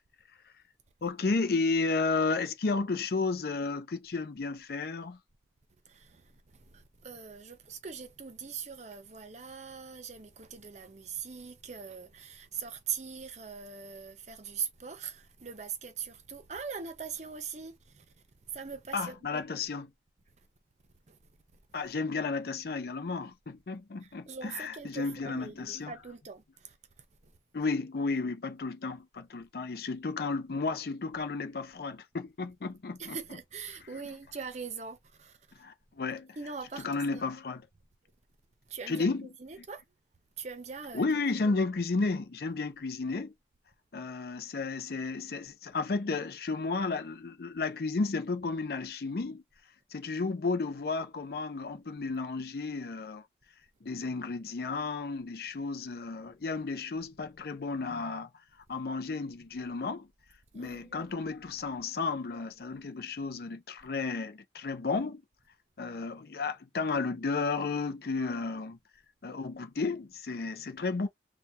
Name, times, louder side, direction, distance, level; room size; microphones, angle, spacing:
voice 1, 1.0-5.2 18.9-19.9 21.7-25.9 27.5-33.2 35.6-36.4 36.8-37.6 38.9-39.3 40.9-43.3 43.9-49.4 49.9-53.2 53.8-58.3 58.7-60.1 60.5-65.2 65.8-68.8 69.2-71.1, left 4 dB, 55° left, 0.5 m, -33 dB
voice 2, 5.9-18.2 18.5-19.6 21.1-21.2 24.0-27.3 33.0-35.6 36.4-37.3 38.7-39.1 39.4-39.8 40.4-41.1 41.4-41.5 60.5-61.1, right 6 dB, 40° right, 0.6 m, -42 dB
3.3 x 2.2 x 2.8 m
head